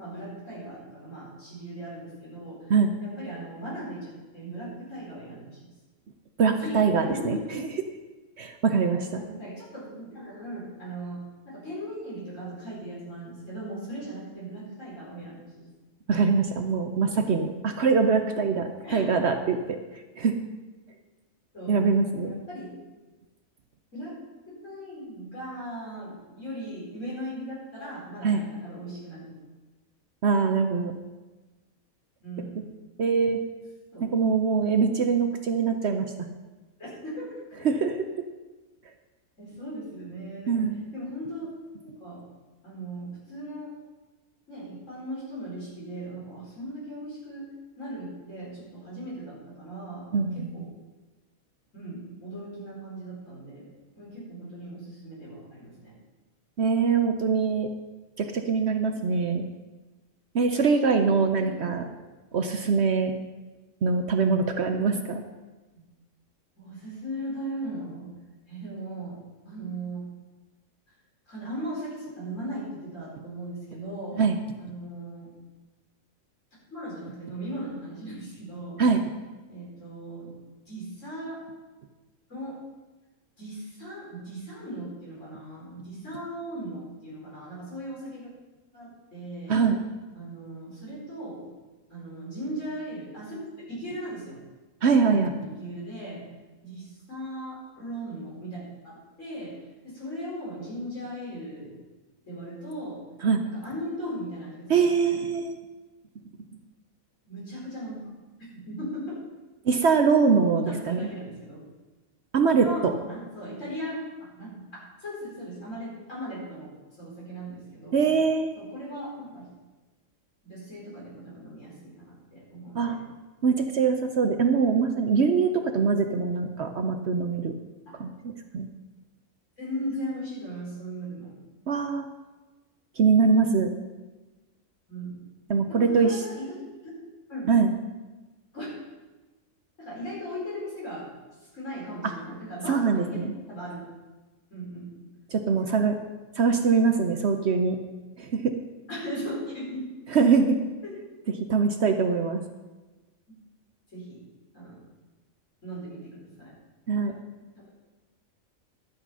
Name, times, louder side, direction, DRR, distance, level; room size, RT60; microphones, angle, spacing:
voice 1, 0.0-2.7 3.0-5.5 6.6-6.8 7.0-7.6 8.9-15.6 18.8-19.2 21.5-21.7 22.1-22.7 23.9-24.1 24.5-29.4 32.2-32.6 33.9-34.1 36.8-37.3 39.4-41.5 42.0-42.3 42.6-43.7 44.5-47.4 47.8-50.7 51.7-56.0 61.4-61.5 66.6-68.1 68.5-70.0 71.3-74.2 74.6-75.3 76.7-78.8 79.5-80.3 80.7-81.4 82.3-82.6 83.4-88.3 88.7-89.6 90.2-91.4 91.9-93.4 93.7-94.4 95.0-96.2 96.6-99.6 99.8-101.8 102.3-103.0 103.4-105.2 107.3-108.0 108.5-109.2 110.5-111.6 112.6-114.0 114.4-114.7 115.0-116.7 117.0-118.1 118.6-119.5 120.4-123.0 124.2-124.3 127.9-128.0 129.6-131.3 134.9-135.2 135.7-136.6 137.3-137.5 138.5-138.7 139.8-141.1 141.5-143.2 143.5-143.8 144.5-145.1 145.5-145.9 148.9-149.9 150.8-150.9 153.9-154.2 154.5-154.9 155.6-156.6 156.9-157.1, right 1 dB, 60° left, -6 dB, 5.1 m, -38 dB
voice 2, 6.4-7.4 8.4-9.2 16.1-19.8 20.2-20.4 21.7-22.3 28.2-28.4 30.2-31.0 33.0-33.4 34.0-36.1 37.6-38.1 40.5-40.8 50.1-50.5 56.6-57.7 58.2-59.4 60.3-61.8 62.3-63.1 63.8-65.2 74.2-74.4 78.8-79.0 89.5-89.8 94.8-95.3 103.2-103.4 104.7-105.5 109.6-111.0 112.3-112.9 117.9-118.7 122.7-123.0 123.4-127.5 128.0-128.7 131.7-132.1 133.0-133.7 135.5-136.2 137.5-137.7 142.7-143.3 145.3-146.0 146.4-147.8 148.2-148.5 150.1-150.6 151.5-152.4 156.9-157.2, right 5 dB, 55° right, 6 dB, 0.9 m, -23 dB
11.5 x 8.6 x 5.6 m, 1.2 s
omnidirectional pair, 1.5 m